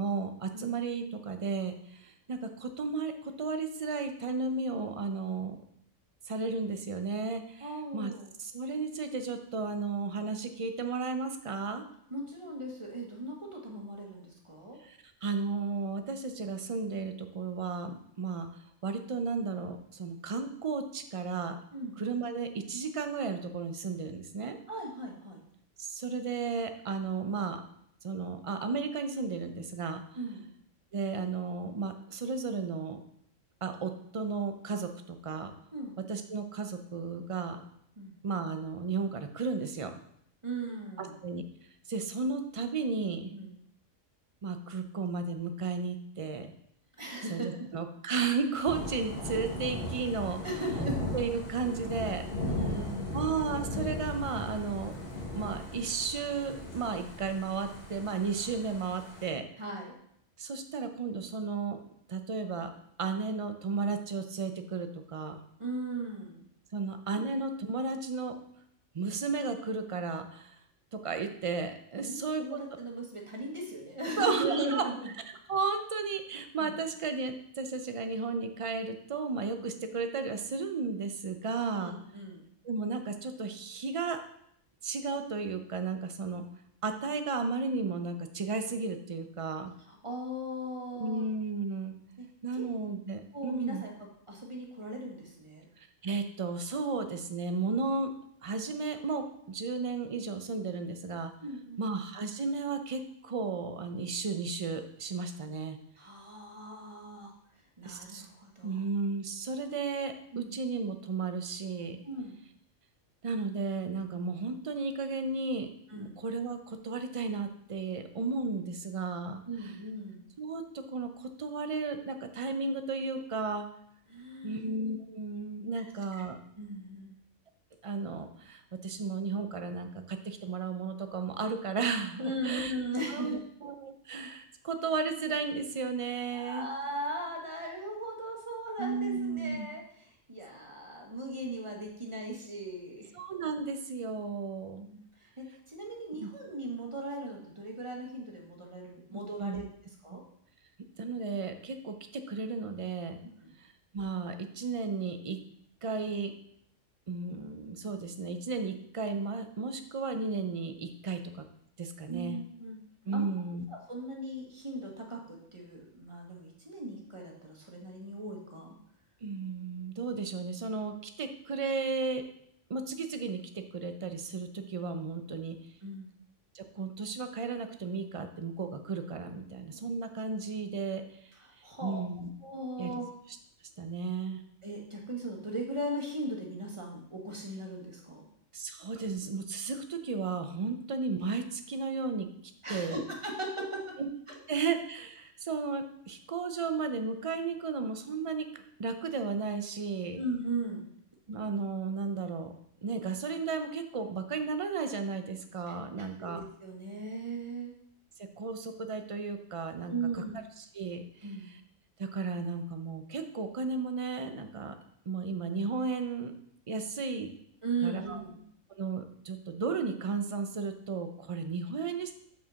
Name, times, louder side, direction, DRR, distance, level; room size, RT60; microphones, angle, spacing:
voice 1, 0.0-5.6 6.2-8.1 8.4-11.8 14.8-18.5 18.8-21.6 22.0-24.6 25.8-27.6 28.0-30.0 30.9-33.0 33.6-35.5 36.1-37.6 38.2-39.9 41.0-41.4 41.9-43.3 44.4-46.5 47.3-50.4 51.1-52.2 53.1-54.9 55.3-59.5 60.4-61.8 62.1-62.7 63.0-65.4 66.7-68.4 68.9-70.6 71.0-72.6 74.2-74.9 75.2-82.0 82.6-84.2 84.8-86.4 86.8-89.7 90.9-92.0 92.4-93.8 95.8-98.1 98.4-101.3 101.8-105.8 107.8-108.3 108.6-112.0 113.2-115.7 116.0-119.7 120.4-123.7 124.4-126.4 127.8-132.8 133.1-136.7 138.8-139.7 143.1-144.9 146.2-146.3 149.4-149.6 150.1-150.2 151.0-153.2 153.6-155.4 155.8-156.3 157.1-161.5 161.8-162.4 163.1-163.6 169.2-172.2 172.7-175.6 176.5-181.3 181.8-182.3 182.8-182.9 183.8-184.4 188.5-192.3 192.7-193.0 193.6-193.7 194.0-194.1 194.5-200.2 201.3-202.5 202.8-206.4 208.2-210.2 210.6-211.0 212.0-214.7 215.1-216.3 216.7-217.3 217.8-218.2 218.8-222.1, right 4 dB, 45° right, 7 dB, 0.4 m, -34 dB
voice 2, 7.6-8.3 12.1-14.8 21.7-22.0 24.7-25.4 30.2-30.5 35.7-36.0 38.0-38.1 40.4-41.2 43.3-43.5 47.0-47.7 49.3-49.4 50.4-51.0 52.4-53.3 59.6-59.9 65.6-66.5 71.9-75.0 76.6-76.7 81.8-82.4 89.9-91.2 92.2-92.3 92.6-92.7 93.3-93.9 94.3-95.6 101.4-101.9 106.0-107.3 107.8-108.8 110.3-110.6 112.0-112.4 115.9-116.2 119.5-120.2 124.1-124.7 126.6-127.1 132.2-133.4 136.3-139.8 140.3-143.1 144.8-145.0 145.4-149.6 150.0-150.2 153.4-153.5 162.1-162.8 163.1-163.3 163.9-168.8 175.8-176.1 181.6-182.0 182.4-183.0 184.6-188.3 192.6-194.0 200.1-200.8 206.2-207.7 209.9-210.4 211.2-211.5 217.6-218.4, right 2 dB, 25° right, 0 dB, 1.4 m, -38 dB
Thunder / Rain, 48.6-59.3, left 1 dB, 45° left, 1.7 m, -37 dB
5.9 x 4.6 x 6.2 m, 0.70 s
omnidirectional pair, 1.3 m